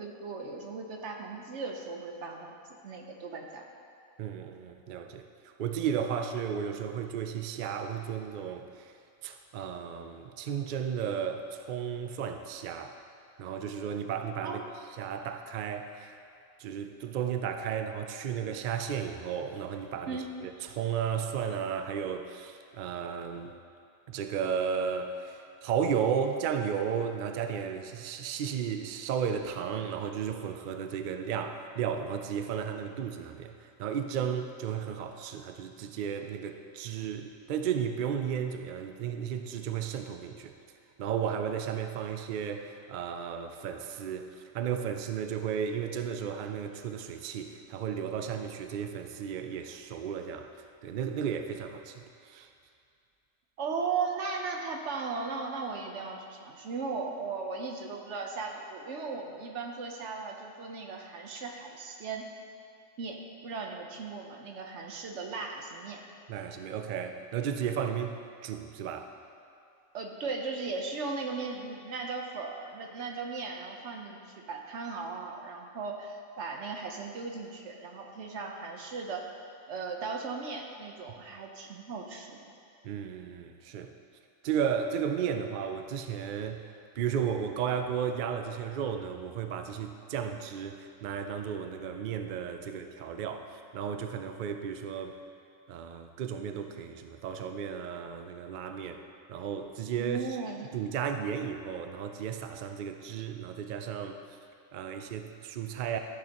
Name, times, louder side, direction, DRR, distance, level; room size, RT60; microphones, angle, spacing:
voice 1, 0.0-2.6 2.8-3.6 14.4-14.7 20.1-20.3 53.6-62.3 63.0-66.0 69.9-79.2 79.7-82.5 100.0-100.7, right 4 dB, 60° right, 2 dB, 1.1 m, -37 dB
voice 2, 4.2-5.3 5.6-8.9 9.2-13.0 13.4-14.6 15.0-16.1 16.6-23.5 24.1-40.5 41.0-44.3 44.5-50.5 50.8-52.5 66.3-69.1 82.8-83.9 84.4-86.6 87.0-95.2 95.7-99.0 99.3-100.2 100.7-104.2 104.7-106.0, right 7 dB, 80° right, 6 dB, 0.4 m, -34 dB
13.0 x 6.6 x 2.9 m, 2.4 s
omnidirectional pair, 1.4 m